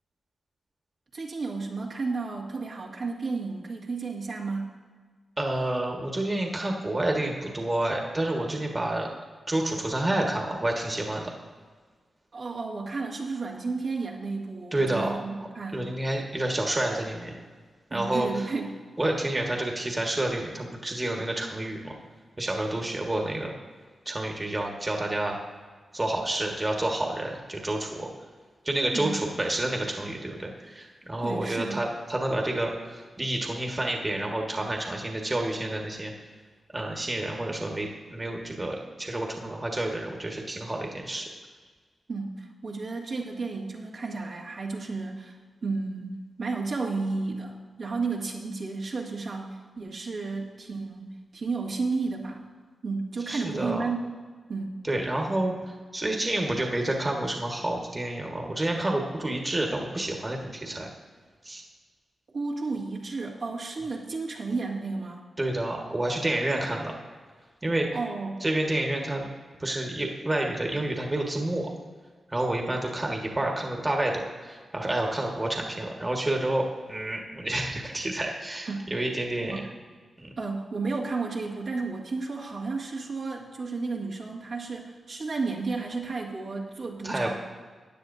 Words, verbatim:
最近有什么看到特别好看的电影可以推荐一下吗？呃，我最近看国外的电影不多哎，但是我最近把《周处除残害》看了，我还挺喜欢的。哦哦，我看了，是不是阮经天演的那一部？我对的，记得很好就是今看。天有点小帅在里面，然嗯，对后对对。我也挺喜欢他这个题材设定的，他不致敬那个成语吗？我小时候都学过那个成语，就要教大家做好事，就要做好人，就周处，就那个周处嗯，本身的那个成语，对不对？然后对，我觉得是的。他他能把这个利益重新翻一遍，然后常看常新的教育现在那些呃新人或者说没没有这个接受过传统文化教育的人，我觉得是挺好的一件事。嗯，我觉得这个电影就是看下来还就是嗯蛮有教育意义的，然后那个情节设置上也是挺挺有新意的吧。嗯，就看着不会是的，闷。嗯。对。然后最近我就没再看过什么好的电影了。我之前看过《孤注一掷》，但我不喜欢那种题材。孤注一掷，哦，是那个金晨演的那个吗？对的，我还去电影院看的，因为这边哦。电影院它不是英外语的英语它没有字幕，然后我一般都看个一半儿，看个大概懂，然后说哎我看个国产片了，然后去了之后，嗯，我觉得这个题材有一点点，呃呃，我没有看过这一部，但是我听说好像是说，就是那个女生她是是在缅甸还是泰国做赌泰场？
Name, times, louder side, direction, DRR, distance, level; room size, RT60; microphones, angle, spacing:
voice 1, 1.1-4.7 12.3-15.8 17.9-18.8 28.9-29.2 31.2-31.9 42.1-52.4 52.8-54.2 54.5-54.8 62.3-65.2 67.9-68.4 78.7-78.9 79.4-79.7 80.4-87.4, right 3 dB, 70° right, -4 dB, 2.1 m, -32 dB
voice 2, 5.4-9.1 9.5-11.3 14.7-15.1 15.7-17.3 17.9-18.5 19.0-22.0 22.4-23.5 24.0-25.4 25.9-28.1 28.6-36.1 36.7-41.3 53.3-53.8 54.9-60.9 61.4-61.6 65.4-66.9 67.6-67.9 68.4-69.3 69.6-71.7 72.3-79.6 80.2-80.3 87.0-87.4, right 1 dB, 30° right, 1 dB, 1.7 m, -29 dB
15.5 x 9.6 x 2.7 m, 1.5 s
supercardioid pair, 40°, 0 cm